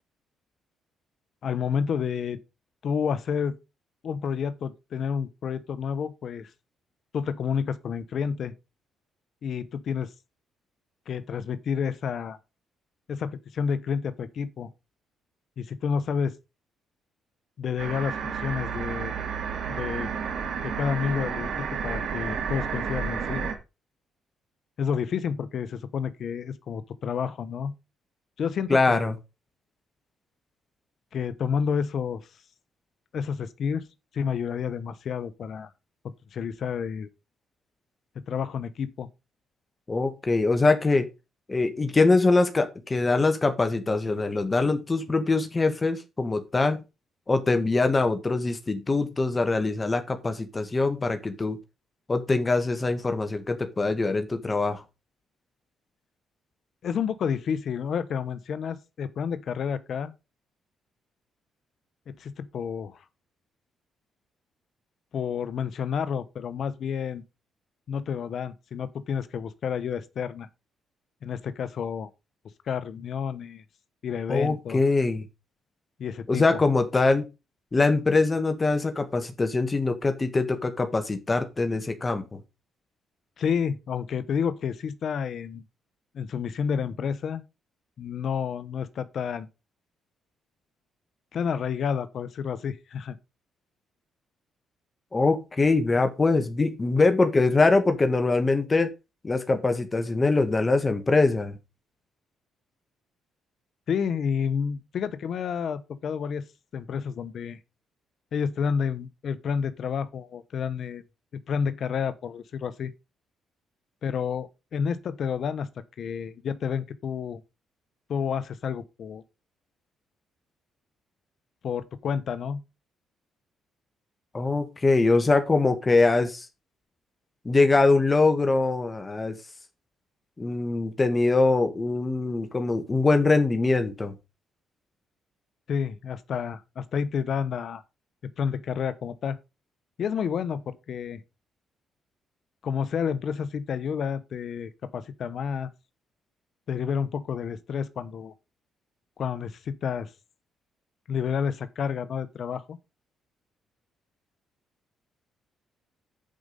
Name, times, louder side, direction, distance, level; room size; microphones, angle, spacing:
voice 1, 1.4-2.4 2.8-3.6 4.0-6.5 7.1-8.5 9.4-10.1 11.1-12.4 13.1-14.7 15.6-16.3 17.6-19.1 19.8-20.1 20.6-23.5 24.8-27.7 28.4-29.1 31.1-32.3 33.1-33.9 34.1-35.7 36.3-37.1 38.3-39.1 56.8-60.1 62.1-63.0 65.1-67.2 67.9-70.5 71.2-72.1 72.7-73.6 74.0-74.8 76.0-76.4 83.4-85.6 86.1-87.4 88.0-89.5 91.3-93.2 103.9-106.4 106.7-107.6 108.3-111.0 111.5-112.9 114.0-115.7 116.0-117.4 118.1-119.2 121.6-122.6 135.7-137.8 138.4-139.4 140.0-141.2 142.6-145.7 146.7-148.3 149.2-150.1 151.1-152.8, left 7 dB, 60° left, 1.1 m, -30 dB
sound 1, 17.8-23.5, right 6 dB, 70° right, 2.8 m, -31 dB
voice 2, 28.7-29.1 39.9-41.1 41.5-46.8 47.3-51.6 52.1-54.8 74.3-75.2 76.3-77.3 77.7-82.4 95.1-98.9 99.2-101.5 124.3-126.5 127.5-129.4 130.4-134.1, left 3 dB, 25° left, 1.7 m, -23 dB
10.5 x 5.3 x 5.2 m
cardioid pair, 90°, 0 cm